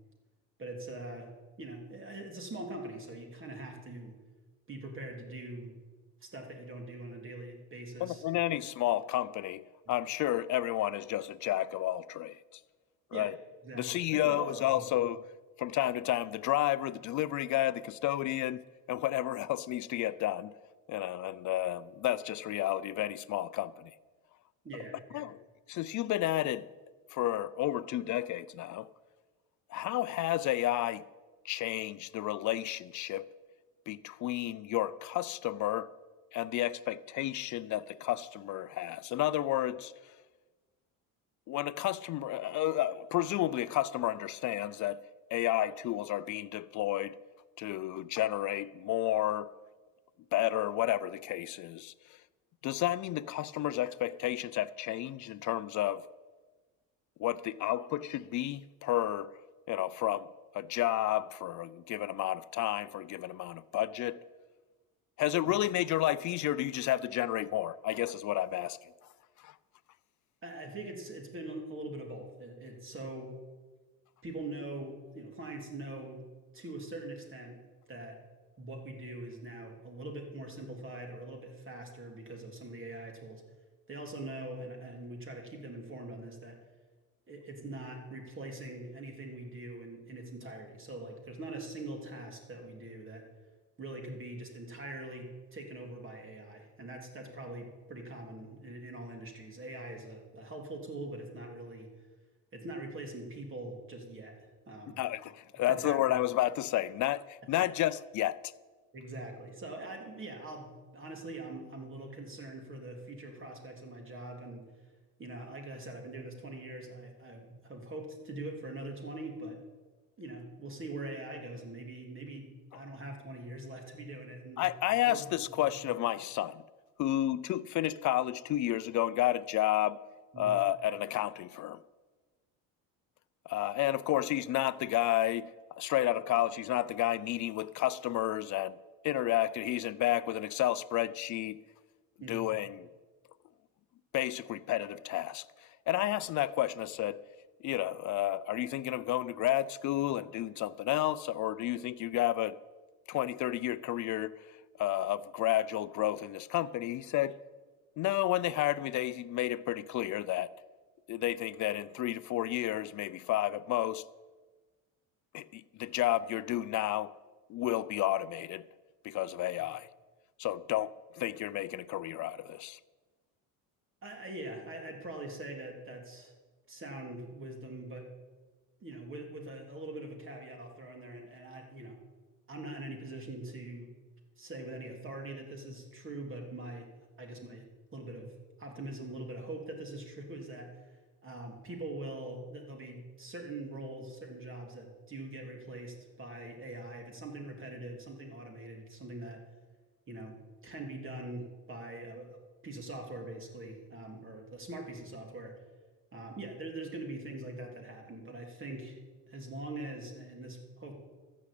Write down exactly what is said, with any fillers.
but it's a, you know, it's a small company, so you kind of have to be prepared to do stuff that you don't do on a daily basis. In any small company, I'm sure everyone is just a jack of all trades, right? Yeah, exactly. The C E O is also, from time to time, the driver, the delivery guy, the custodian, and whatever else needs to get done. You know, and uh, that's just reality of any small company. Yeah. Uh, since you've been at it for over two decades now, how has A I changed the relationship between your customer and the expectation that the customer has? In other words, when a customer, uh, presumably a customer understands that A I tools are being deployed to generate more, better, whatever the case is, does that mean the customer's expectations have changed in terms of what the output should be per, you know, from a job for a given amount of time, for a given amount of budget? Has it really made your life easier, or do you just have to generate more? I guess is what I'm asking. I think it's it's been a little bit of both. It, it's so people know, you know, clients know to a certain extent that what we do is now a little bit more simplified or a little bit faster because of some of the A I tools. They also know, and, and we try to keep them informed on this, that it, it's not replacing anything we do in, in its entirety. So like there's not a single task that we do that really could be just entirely taken over by A I. And that's that's probably pretty common in, in all industries. A I is a, a helpful tool, but it's not really, it's not replacing people just yet. Um, uh, that's the word I was about to say. Not not just yet. Exactly. So I, yeah, I'll, honestly, I'm I'm a little concerned for the future prospects of my job. And you know, like I said, I've been doing this twenty years. I, I have hoped to do it for another twenty, but you know, we'll see where A I goes, and maybe maybe I don't have twenty years left to be doing it. And, I, I asked this question of my son, who two, finished college two years ago and got a job uh, at an accounting firm. Uh, and of course, he's not the guy straight out of college. He's not the guy meeting with customers and interacting. He's in back with an Excel spreadsheet doing basic repetitive tasks. And I asked him that question. I said, you know, uh, are you thinking of going to grad school and doing something else? Or do you think you have a twenty, thirty year career uh, of gradual growth in this company? He said, no, when they hired me, they made it pretty clear that they think that in three to four years, maybe five at most, the job you're doing now will be automated because of A I. So don't think you're making a career out of this. Uh, yeah, I'd probably say that that's sound wisdom, but you know, with, with a, a little bit of a caveat I'll throw in there, and, and I, you know, I'm not in any position to say with any authority that this is true, but my, I guess my little bit of optimism, a little bit of hope that this is true is that um, people will, that there'll be certain roles, certain jobs that do get replaced by A I. If it's something repetitive, something automated, something that, you know, can be done by a piece of software basically, um, or a smart piece of software. Um, yeah, there, there's going to be things like that that happen, but I think as long as, and this hope,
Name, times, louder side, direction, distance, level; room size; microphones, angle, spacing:
voice 1, 0.6-1.3 1.6-4.1 4.7-5.7 6.2-8.2 13.1-13.3 13.6-14.9 24.6-25.2 65.4-65.5 70.4-73.3 74.2-76.2 76.5-77.6 77.9-78.2 78.6-83.4 83.9-86.6 87.3-93.2 93.8-101.9 102.5-105.0 105.7-106.1 107.4-107.7 108.9-114.6 115.2-119.6 120.2-124.6 125.1-125.3 125.7-125.8 130.3-130.5 142.2-142.4 174.0-176.3 176.7-178.0 178.8-182.0 182.5-183.9 184.4-186.9 187.2-187.6 187.9-188.3 188.6-191.0 191.2-199.4 200.1-200.4 200.6-205.6 206.1-209.0 209.3-210.9, right 2 dB, 30° right, 3.1 m, -43 dB
voice 2, 8.0-12.4 13.1-13.4 13.8-15.2 15.6-18.6 18.9-20.5 20.9-23.9 25.1-26.6 27.1-28.9 29.7-31.0 31.4-33.3 33.9-35.9 36.3-39.9 41.5-45.0 45.3-47.1 47.6-49.5 50.3-51.9 52.6-56.0 57.2-59.3 59.7-60.3 60.5-64.2 65.2-68.8 69.4-69.5 105.0-108.4 124.6-126.6 127.0-130.0 130.4-131.8 133.5-138.8 139.0-141.6 142.3-142.9 144.1-145.4 145.9-147.2 147.6-152.6 153.1-154.5 154.8-157.4 158.0-160.5 161.1-164.0 165.3-167.1 167.5-168.6 169.0-169.9 170.4-172.8, left 14 dB, 50° left, 0.6 m, -31 dB
13.5 x 6.3 x 8.5 m
supercardioid pair, 95°, 39 cm